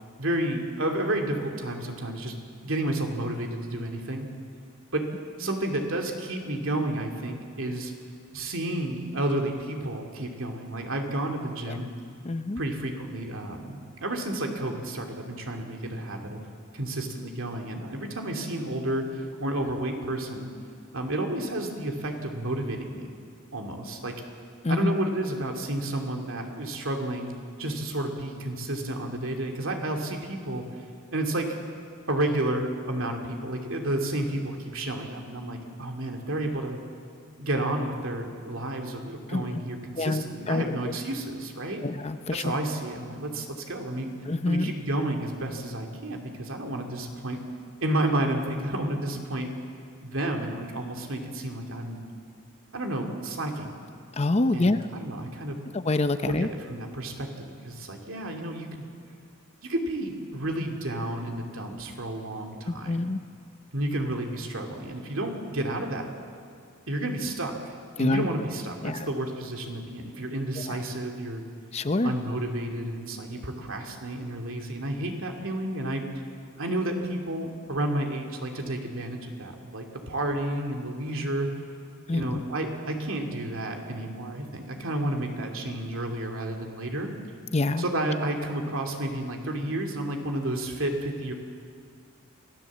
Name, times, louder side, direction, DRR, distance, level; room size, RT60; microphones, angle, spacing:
voice 1, 0.2-2.3 2.6-4.3 4.9-5.1 5.4-7.9 8.3-11.9 12.6-16.4 16.7-20.5 20.9-23.1 23.5-24.1 24.7-27.3 27.6-30.9 31.1-31.5 32.1-36.8 37.4-41.8 42.3-44.1 44.4-47.4 47.8-49.5 50.0-52.0 52.7-53.8 54.5-55.6 56.2-58.9 59.6-63.1 63.7-66.1 66.9-71.4 72.0-76.0 76.6-81.5 82.2-87.1 87.8-91.3, right 1 dB, 70° right, 2 dB, 2.6 m, -31 dB
voice 2, 12.2-12.6 24.6-24.9 39.3-39.6 39.9-40.8 41.8-42.5 44.3-44.7 54.1-54.9 55.7-56.5 62.7-63.2 68.0-68.3 68.8-69.1 70.7-70.8 71.7-72.1 82.1-82.4 87.5-87.8, left 2 dB, 30° left, 10 dB, 0.6 m, -26 dB
25.0 x 15.5 x 7.4 m, 2.2 s
head